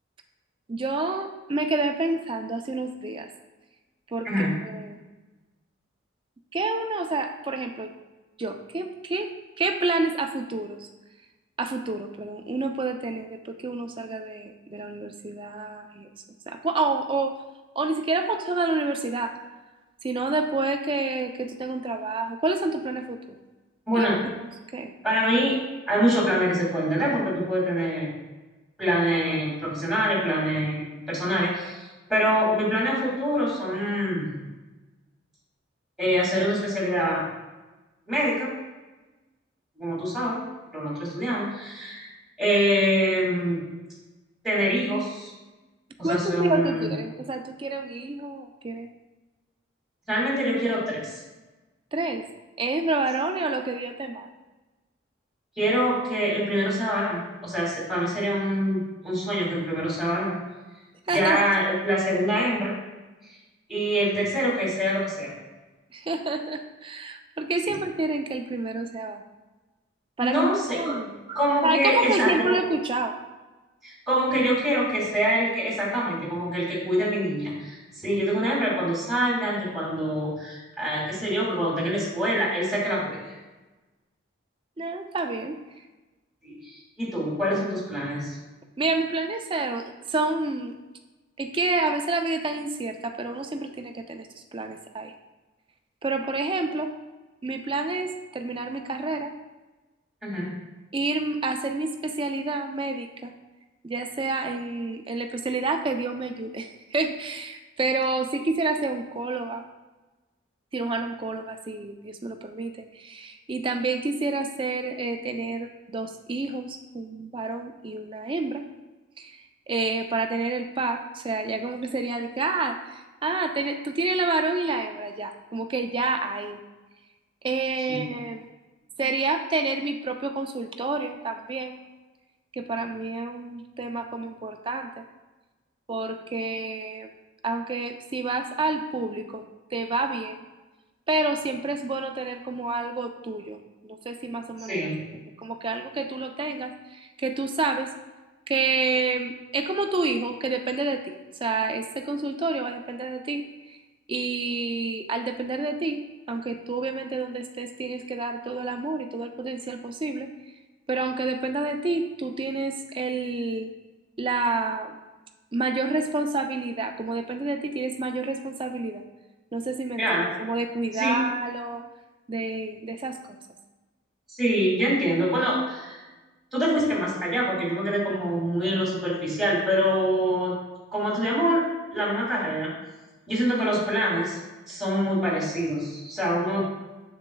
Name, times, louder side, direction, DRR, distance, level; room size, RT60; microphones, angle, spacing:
voice 1, 0.7-3.3 4.1-5.0 6.5-7.9 8.4-9.3 9.6-10.9 11.6-16.1 16.5-17.3 17.8-19.4 20.0-23.4 24.0-24.1 24.7-24.9 46.0-48.9 51.9-52.3 52.6-54.3 61.1-61.4 65.9-69.2 70.2-73.1 84.8-85.6 88.8-90.8 91.4-95.1 96.0-96.9 97.4-99.3 100.9-103.3 103.8-109.6 110.7-118.6 119.2-126.6 127.4-128.4 129.0-131.8 132.5-135.0 135.9-137.1 137.4-139.4 139.7-140.4 141.1-144.8 145.1-147.9 148.5-151.1 151.4-153.8 154.1-156.0 156.3-160.3 160.9-163.7 164.2-165.0 165.5-169.0 169.5-170.0 170.4-171.8 172.3-173.4, right 3 dB, 25° right, 6 dB, 0.4 m, -29 dB
voice 2, 23.9-24.2 25.0-25.6 25.9-28.1 28.8-34.4 36.0-37.2 38.1-38.5 39.8-40.4 40.7-42.1 42.4-43.6 44.4-45.3 46.0-46.9 50.1-51.0 55.6-60.4 61.1-62.8 63.7-65.3 67.6-67.7 70.2-70.9 71.3-72.6 73.8-83.3 86.4-88.3 100.2-100.5 127.9-128.0 144.6-145.0 170.0-170.2 170.9-171.2 174.3-176.0 176.5-180.5 180.9-181.6 181.9-182.7 183.3-184.4 184.7-186.7, equal, ahead, -6 dB, 2.1 m, -25 dB
7.1 x 7.0 x 2.3 m, 1.1 s
head